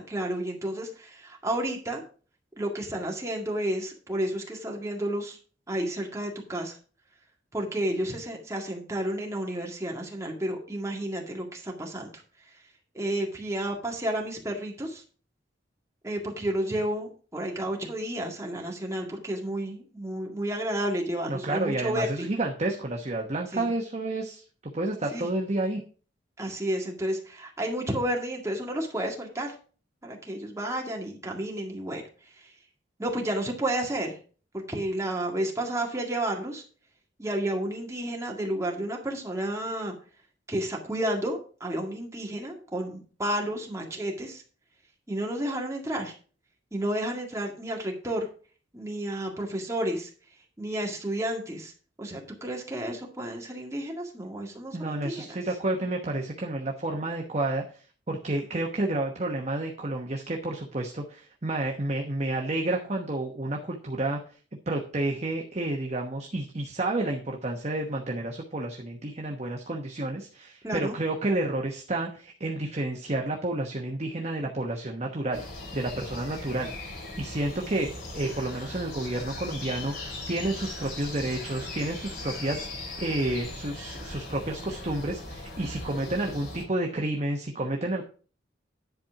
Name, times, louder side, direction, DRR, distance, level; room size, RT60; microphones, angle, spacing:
voice 1, 0.0-2.0 2.6-5.4 5.7-6.8 7.5-12.2 12.9-15.0 16.0-22.3 23.5-23.7 25.1-25.3 26.4-29.5 30.0-32.0 32.4-32.5 33.0-34.2 34.5-36.6 37.2-39.9 40.5-44.4 45.1-46.1 46.7-48.3 48.7-50.1 50.6-51.7 52.0-55.4 70.6-71.0, right 1 dB, 15° right, 0 dB, 1.9 m, -31 dB
voice 2, 21.3-25.8 54.7-64.2 64.7-75.5 75.7-88.0, right 2 dB, 35° right, 1 dB, 1.0 m, -30 dB
sound 1, 75.3-86.6, left 2 dB, 55° left, 2.6 m, -39 dB
10.5 x 4.3 x 5.8 m, 0.40 s
head